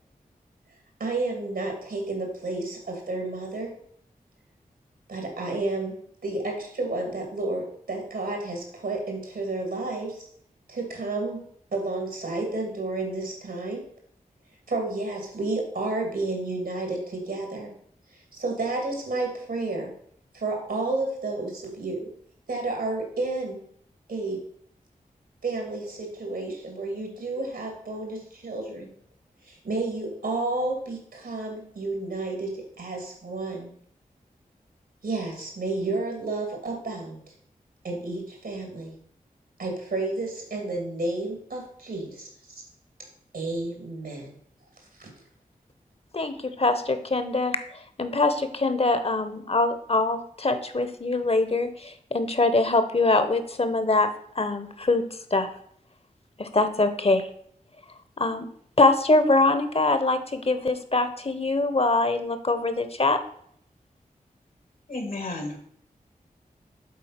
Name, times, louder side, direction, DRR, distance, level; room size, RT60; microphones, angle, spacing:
voice 1, 1.0-3.7 5.1-6.0 6.2-10.2 10.7-11.4 11.7-13.8 14.7-17.7 18.3-19.9 20.3-22.1 22.5-23.6 24.1-24.4 25.4-28.9 29.4-33.7 35.0-37.2 37.8-38.9 39.6-42.6 43.3-44.3 45.0-45.1, right 2 dB, 85° right, 1 dB, 2.5 m, -31 dB
voice 2, 46.1-47.6 48.0-54.1 54.3-55.0 55.3-55.5 56.4-57.3 58.2-58.4 58.8-63.2, left 2 dB, 40° left, 10 dB, 1.0 m, -23 dB
voice 3, 64.9-65.6, left 2 dB, 70° left, 4 dB, 1.9 m, -32 dB
7.6 x 4.0 x 5.8 m, 0.64 s
cardioid pair, 40°, 15 cm